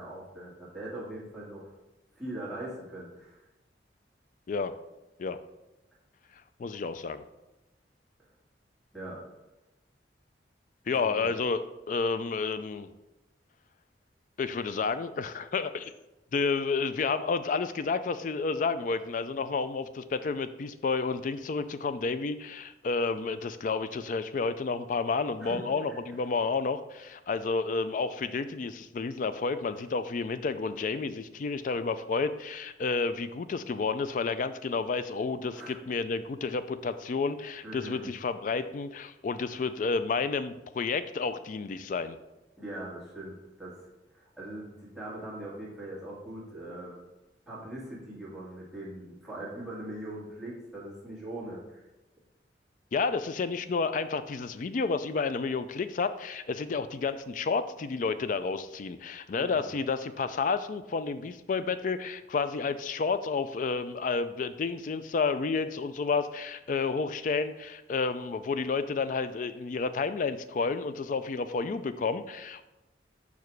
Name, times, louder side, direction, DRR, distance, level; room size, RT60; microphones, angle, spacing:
voice 1, 0.0-1.7 2.1-3.4 8.9-9.2 10.9-11.3 25.4-26.2 35.5-35.7 37.6-38.1 42.6-43.8 44.1-46.9 47.5-51.8 59.4-59.7, right 1 dB, ahead, -7 dB, 2.0 m, -41 dB
voice 2, 4.5-4.8 5.2-5.4 6.6-7.2 10.9-12.9 14.4-15.9 16.3-42.2 52.9-72.7, left 4 dB, 45° left, 12 dB, 0.3 m, -30 dB
5.5 x 4.8 x 4.6 m, 1.0 s
head